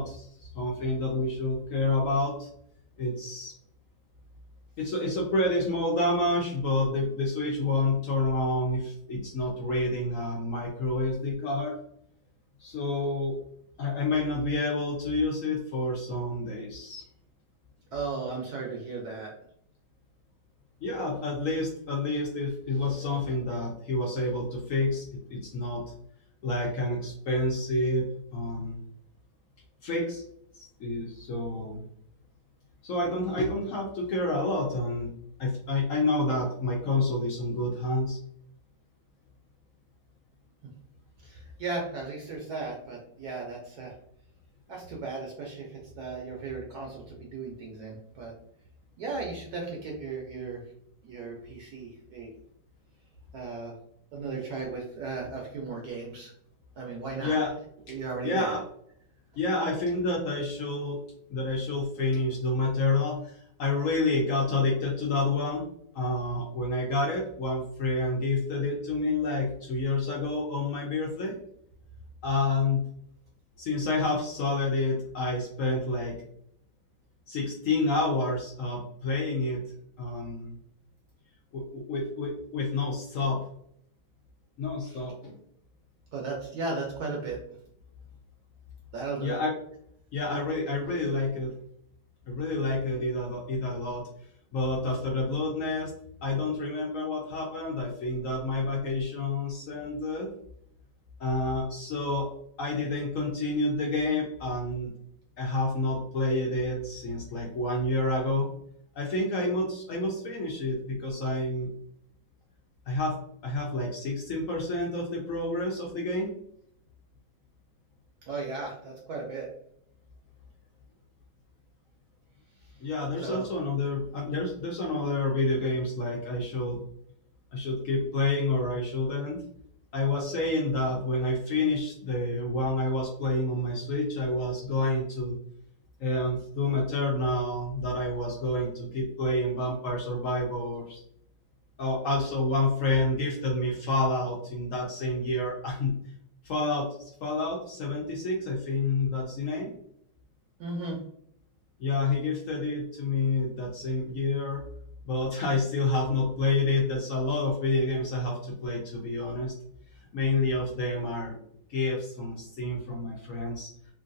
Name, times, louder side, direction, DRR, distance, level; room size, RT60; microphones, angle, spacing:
voice 1, 0.0-2.5 3.0-3.5 4.8-11.7 12.6-13.3 13.8-17.0 20.8-25.8 26.4-28.1 28.3-28.8 29.8-30.2 30.5-31.8 32.8-35.1 35.4-38.2 57.2-57.5 58.2-58.6 59.4-61.0 61.3-65.7 65.9-71.4 72.2-72.8 73.6-76.2 77.3-79.6 80.0-80.6 81.5-83.4 84.6-85.3 89.2-89.5 90.1-91.5 92.3-94.0 94.5-95.9 96.2-100.3 101.2-102.3 102.6-104.9 105.4-108.5 108.9-111.7 112.9-113.2 113.4-116.3 122.8-126.8 127.5-129.4 129.9-135.4 136.0-141.0 141.8-146.0 146.4-149.7 151.8-154.6 155.0-159.5 160.1-161.4 161.7-163.7, left 2 dB, 70° left, -1 dB, 0.7 m, -29 dB
voice 2, 17.9-19.3 41.2-43.9 44.7-48.3 49.0-50.6 51.0-52.3 53.3-53.7 54.1-56.3 56.8-57.4 57.9-58.5 84.8-85.0 86.1-87.4 88.9-89.4 118.2-119.5 122.6-122.8 123.2-123.4 150.6-151.0, right 4 dB, 65° right, -1 dB, 1.1 m, -36 dB
3.0 x 2.5 x 2.5 m, 0.69 s
omnidirectional pair, 2.0 m